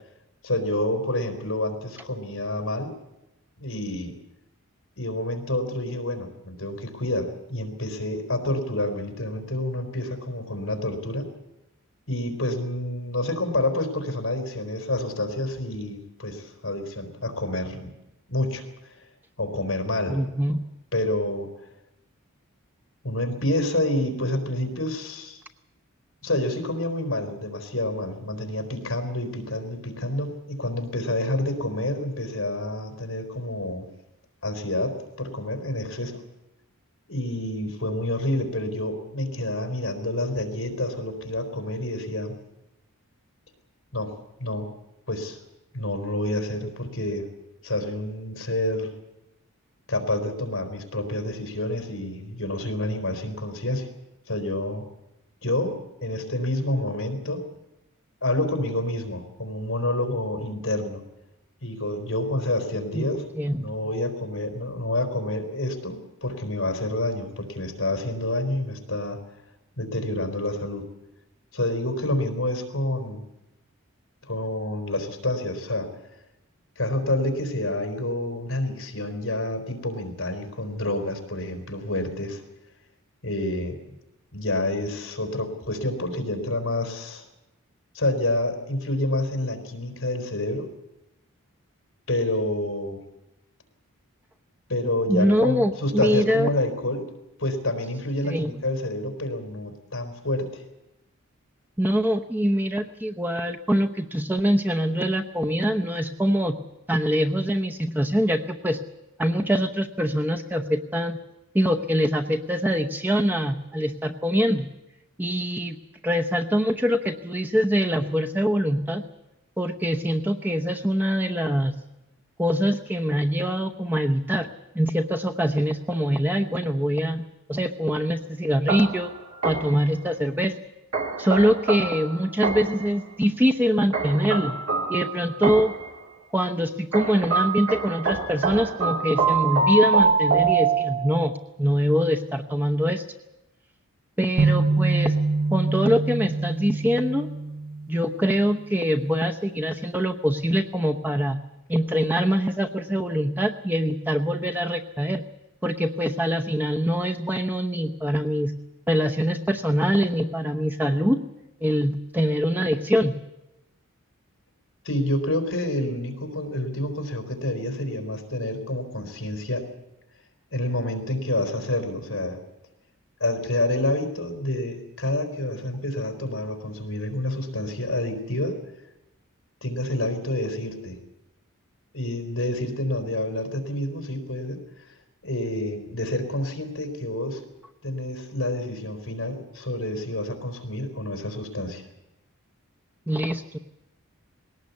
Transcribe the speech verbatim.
O sea, yo, por ejemplo, antes comía mal y, y de un momento a otro dije, bueno, me tengo que cuidar. Y empecé a torturarme. Literalmente uno empieza como con una tortura y pues no se compara pues porque son adicciones a sustancias y pues adicción a comer mucho o comer mal. Ujú. Pero uno empieza y pues al principio es... O sea, yo sí comía muy mal, demasiado mal. Mantenía picando y picando y picando. Y cuando empecé a dejar de comer, empecé a tener como ansiedad por comer en exceso. Y fue muy horrible, pero yo me quedaba mirando las galletas o lo que iba a comer y decía, no, no, pues no, no lo voy a hacer porque, o sea, soy un ser capaz de tomar mis propias decisiones y yo no soy un animal sin conciencia. O sea, yo, yo en este mismo momento hablo conmigo mismo, como un monólogo interno. Y digo, yo con Sebastián Díaz no Entiendo. voy a comer, no, no voy a comer esto porque me va a hacer daño, porque me está haciendo daño y me está deteriorando la salud. O sea, digo que lo mismo es con, con las sustancias. O sea, caso tal de que sea algo, una adicción ya tipo mental con drogas, por ejemplo, fuertes, eh, ya es otra cuestión porque ya entra más, o sea, ya influye más en la química del cerebro, pero, pero ya con No, sustancias como mira, el alcohol, pues también influye en la sí. química del cerebro, pero no tan fuerte. No, y mira que igual con lo que tú estás mencionando de la comida, no es como tan lejos de mi situación, ya que pues hay muchas otras personas que afectan, digo, que les afecta esa adicción a- al estar comiendo. Y resalto mucho lo que tú dices de la fuerza de voluntad, porque siento que esa es una de las cosas que me ha llevado como a evitar en ciertas ocasiones como el, ay, bueno, voy a, no sé, fumarme este cigarrillo o a tomar esta cerveza. Solo que muchas veces es difícil mantenerlo y de pronto cuando estoy como en un ambiente con otras personas como que se me olvida mantener y decir, no, no debo de estar tomando esto. Pero pues con todo lo que me estás diciendo, yo creo que voy a seguir haciendo lo posible como para entrenar más esa fuerza de voluntad y evitar volver a recaer, porque pues a la final no es bueno ni para mis relaciones personales ni para mi salud el tener una adicción. Sí, yo creo que el único, con- el último consejo que te daría sería más tener como conciencia en el momento en que vas a hacerlo. O sea, al crear el hábito de cada que vas a empezar a tomar o a consumir alguna sustancia adictiva, tengas el hábito de decirte, y de decirte no, de hablarte a ti mismo, sí, puede ser, eh, de ser consciente de que vos tenés la decisión final sobre si vas a consumir o no esa sustancia. Listo.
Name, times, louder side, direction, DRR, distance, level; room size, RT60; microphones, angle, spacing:
voice 1, 0.4-2.9 3.6-4.2 5.0-11.3 12.1-17.9 18.3-18.7 19.4-20.2 20.9-21.5 23.0-25.4 26.2-33.9 34.4-36.2 37.1-42.4 43.9-44.1 44.4-44.7 45.1-45.4 45.7-47.3 47.6-48.9 49.9-53.9 54.3-54.8 55.4-57.4 58.2-61.0 61.6-69.2 69.8-70.9 71.5-73.2 74.3-75.9 76.8-82.4 83.2-83.8 84.3-87.2 87.9-90.7 92.1-93.0 94.7-97.1 97.4-100.6 144.5-144.6 164.8-169.6 170.5-172.4 173.2-178.6 179.6-181.0 181.9-184.6 185.2-187.4 187.8-191.8, left 1 dB, 60° left, 5 dB, 4.0 m, -28 dB
voice 2, 20.1-20.6 62.9-63.7 95.1-96.5 98.2-98.5 101.8-106.6 106.9-108.8 109.2-111.2 111.5-114.7 115.2-119.0 119.6-121.7 122.4-124.5 124.7-127.2 127.5-129.1 129.4-130.5 131.2-134.6 134.9-135.7 136.3-143.0 144.2-145.2 145.5-147.3 147.9-151.4 151.7-155.2 155.6-158.6 158.9-161.2 161.6-163.2 193.1-193.6, equal, 10° right, 3 dB, 0.8 m, -24 dB
sound 1, 128.7-129.9 130.9-132.9 133.9-135.9 136.9-141.2, right 4 dB, 90° right, 2.2 m, -24 dB
sound 2, 144.4-148.4, right 3 dB, 45° right, 0.8 m, -25 dB
20.5 x 18.0 x 8.3 m, 0.93 s
head